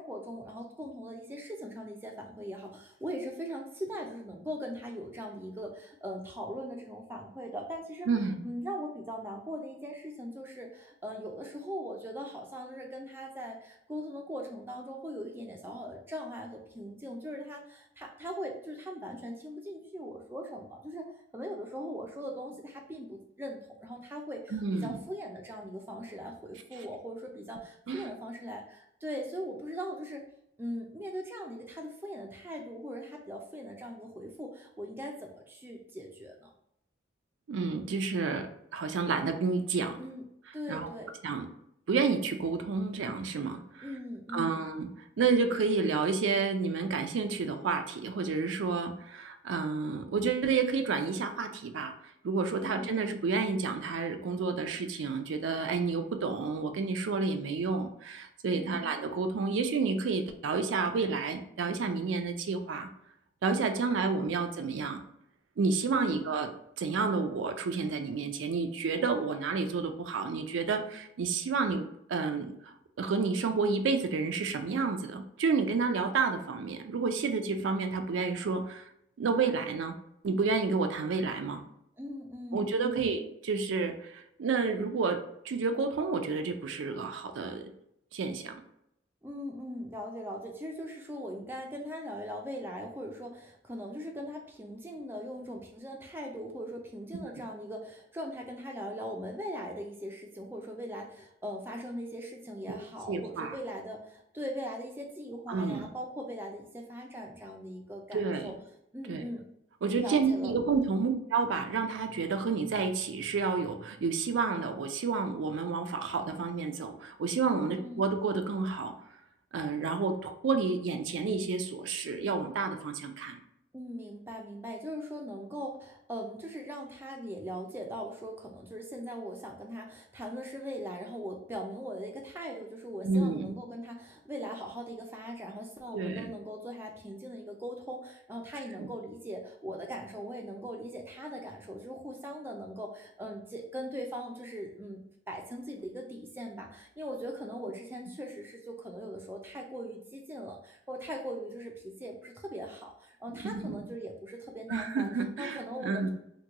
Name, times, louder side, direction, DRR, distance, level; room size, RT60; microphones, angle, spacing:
voice 1, 0.0-8.1 8.4-30.2 30.6-36.5 40.0-40.2 40.5-41.1 43.8-44.7 52.6-52.9 58.5-58.9 63.7-64.3 65.9-66.2 82.0-83.2 89.2-108.5 108.9-109.5 110.0-110.8 117.5-118.0 123.7-145.0 145.3-155.1 155.4-156.1, equal, 10° right, 0 dB, 0.3 m, -40 dB
voice 2, 8.1-8.4 24.5-25.0 27.9-28.1 37.5-38.5 38.7-40.0 40.7-40.9 41.2-41.5 41.9-43.9 44.3-44.9 45.2-51.9 52.2-62.9 63.4-65.0 65.6-66.5 66.8-72.5 73.0-78.8 79.2-80.0 80.2-81.6 82.5-85.2 85.4-87.7 88.1-88.5 102.7-102.8 103.1-103.6 105.5-105.9 108.1-108.6 109.1-109.2 109.8-118.9 119.5-123.4 133.0-133.5 135.9-136.3 138.8-138.9 153.4-153.8 154.7-156.1, right 4 dB, 90° right, 6 dB, 0.4 m, -30 dB
2.9 x 2.2 x 3.5 m, 0.76 s
head